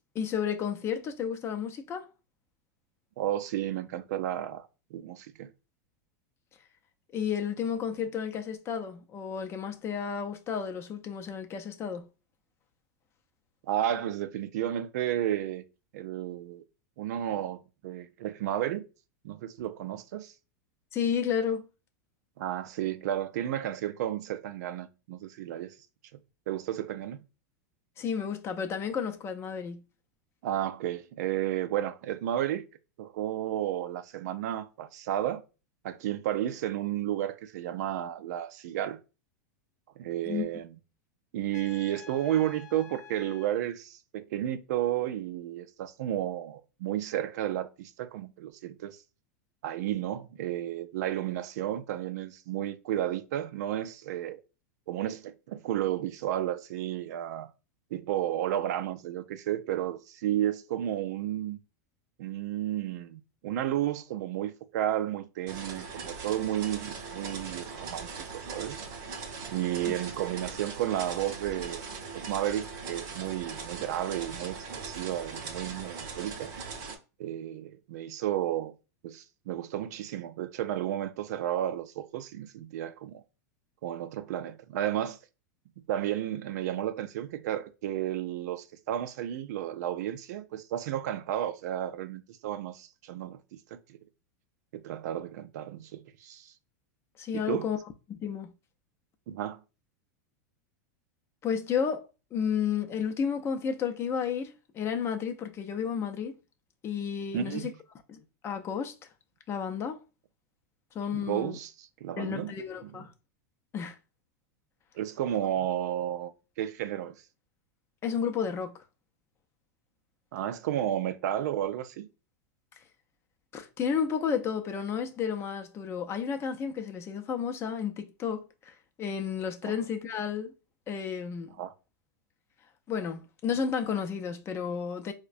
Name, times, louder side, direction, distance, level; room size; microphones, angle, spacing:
voice 1, 0.1-2.1 7.1-12.1 20.9-21.7 28.0-29.8 40.3-40.4 69.9-70.0 97.2-97.8 98.1-98.5 101.4-102.0 102.3-106.3 106.8-107.7 108.1-108.9 109.5-110.0 110.9-111.6 112.2-113.1 113.7-114.0 118.0-118.7 123.5-130.5 130.9-131.5 132.9-135.1, left 7 dB, 25° left, 0.5 m, -32 dB
voice 2, 3.2-5.5 13.7-15.6 15.9-16.6 17.0-18.8 19.2-20.3 22.4-25.7 26.1-26.2 26.5-27.2 30.4-32.6 33.0-35.4 35.8-39.0 40.0-40.7 41.3-49.0 49.6-54.4 54.9-57.5 57.9-61.6 62.2-68.8 69.5-71.8 72.1-76.5 77.2-78.7 79.0-83.2 83.8-85.2 85.8-93.4 93.7-94.0 94.7-96.5 97.3-97.7 99.3-99.6 107.3-107.7 111.1-112.5 112.8-112.9 115.0-116.3 116.6-117.1 120.3-122.1 129.6-129.8 131.6-131.7, right 12 dB, 70° right, 0.4 m, -32 dB
Trumpet, 41.5-43.5, left 9 dB, 80° left, 0.4 m, -49 dB
sound 1, 65.5-77.0, right 4 dB, 45° right, 0.9 m, -40 dB
4.6 x 2.1 x 2.5 m
supercardioid pair, 125°, 9 cm